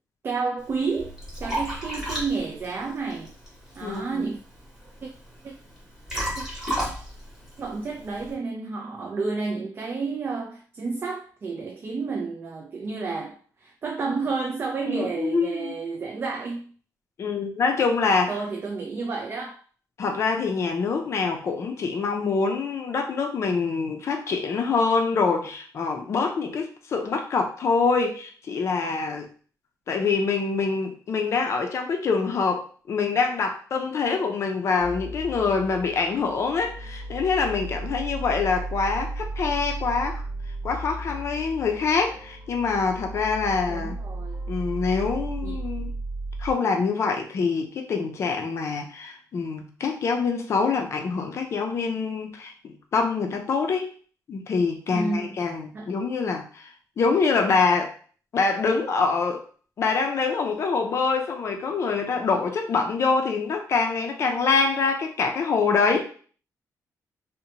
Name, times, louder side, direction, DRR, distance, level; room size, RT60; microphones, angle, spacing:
voice 1, 0.2-3.3 3.8-4.4 5.0-5.1 5.4-5.5 6.4-6.5 7.6-16.7 18.3-19.6 43.7-44.5 45.4-45.9 54.9-55.4 55.7-56.0, right 4 dB, 35° right, 0 dB, 0.3 m, -31 dB
Liquid, 0.6-8.3, equal, 5° right, 0.9 m, -34 dB
voice 2, 14.9-15.7 17.2-18.4 20.0-29.3 29.9-40.2 40.6-43.9 44.5-45.9 46.4-53.9 54.3-56.7 57.0-57.9 58.3-59.4 59.8-66.0, left 4 dB, 45° left, 3 dB, 0.4 m, -25 dB
sound 1, 34.8-46.5, right 2 dB, 55° right, 1.1 m, -35 dB
2.6 x 2.1 x 2.8 m, 0.43 s
wide cardioid pair, 160°, 7 cm